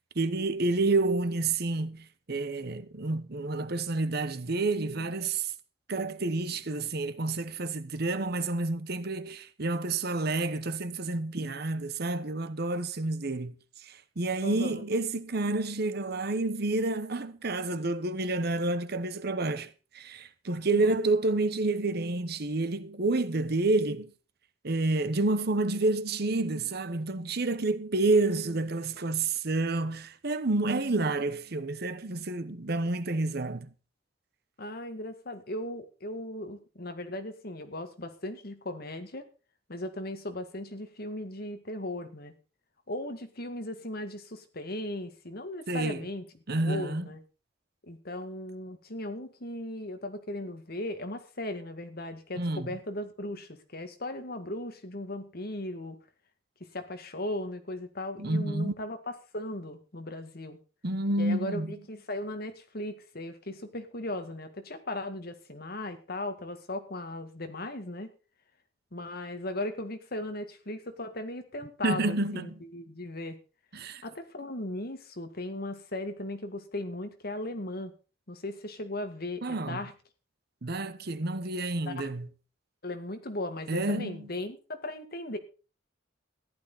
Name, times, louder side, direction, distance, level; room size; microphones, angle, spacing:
voice 1, 0.1-5.5 5.9-13.5 13.8-19.7 19.9-24.1 24.6-33.7 45.7-46.0 46.5-47.1 52.4-52.7 58.2-58.7 60.8-61.8 71.8-72.5 73.7-74.0 79.4-79.8 80.6-82.3 83.7-84.3, right 2 dB, 60° right, 1.1 m, -29 dB
voice 2, 14.4-14.8 20.8-21.0 34.6-39.2 39.7-42.3 42.9-46.2 46.5-47.2 47.8-56.0 56.7-59.0 59.3-60.6 61.2-68.1 68.9-73.4 74.0-77.9 78.3-79.9 81.9-82.1 82.8-85.4, left 1 dB, 55° left, 2.1 m, -37 dB
14.5 x 11.5 x 4.1 m
head